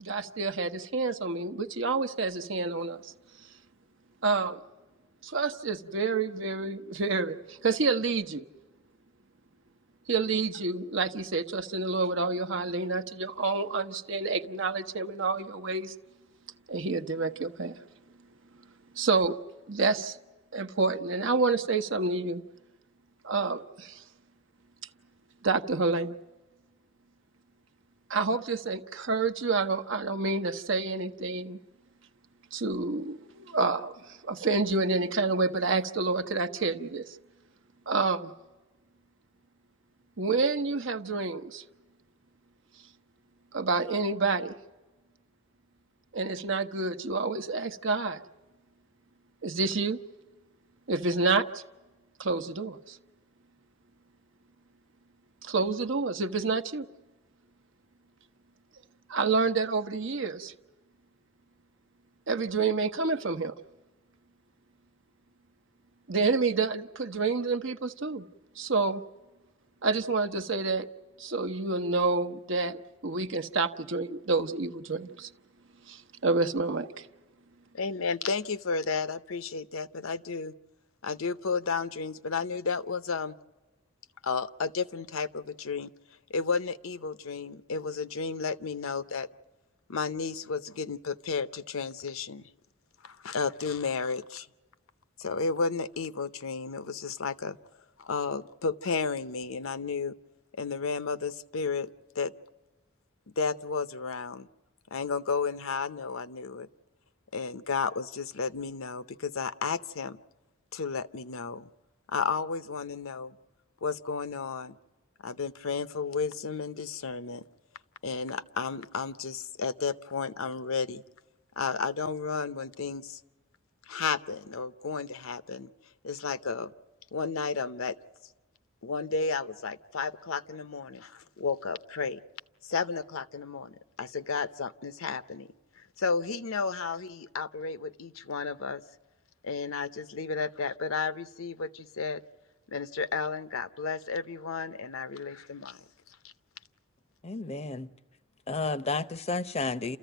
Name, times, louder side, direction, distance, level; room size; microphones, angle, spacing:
voice 1, 0.0-3.1 4.2-4.6 5.2-8.5 10.1-15.9 16.7-17.8 18.9-19.3 19.7-20.2 20.5-22.4 23.2-24.0 25.4-26.1 28.1-31.6 32.5-37.2 37.9-38.3 40.2-41.6 43.5-44.5 46.1-48.2 49.4-50.0 50.9-51.6 52.2-53.0 55.4-56.9 59.1-60.5 62.3-63.5 66.1-68.2 68.6-69.0 69.8-70.9 71.2-75.3 75.9-77.1, right 3 dB, 65° right, 1.0 m, -28 dB
voice 2, 77.7-80.5 81.0-83.4 84.2-85.9 86.3-89.3 89.9-92.4 93.0-94.5 95.2-97.6 98.0-100.1 100.6-101.9 102.1-102.3 103.4-104.5 104.9-106.7 107.3-110.2 110.7-111.7 112.1-113.4 113.8-114.8 115.2-117.4 118.0-121.0 121.6-123.2 123.9-125.7 126.0-126.7 127.1-128.0 128.8-132.2 132.6-135.5 136.0-138.8 139.4-142.2 142.7-145.8, left 5 dB, 75° left, 0.7 m, -32 dB
voice 3, 147.2-147.9 148.5-150.0, left 3 dB, 30° left, 0.7 m, -31 dB
29.5 x 14.5 x 9.1 m
head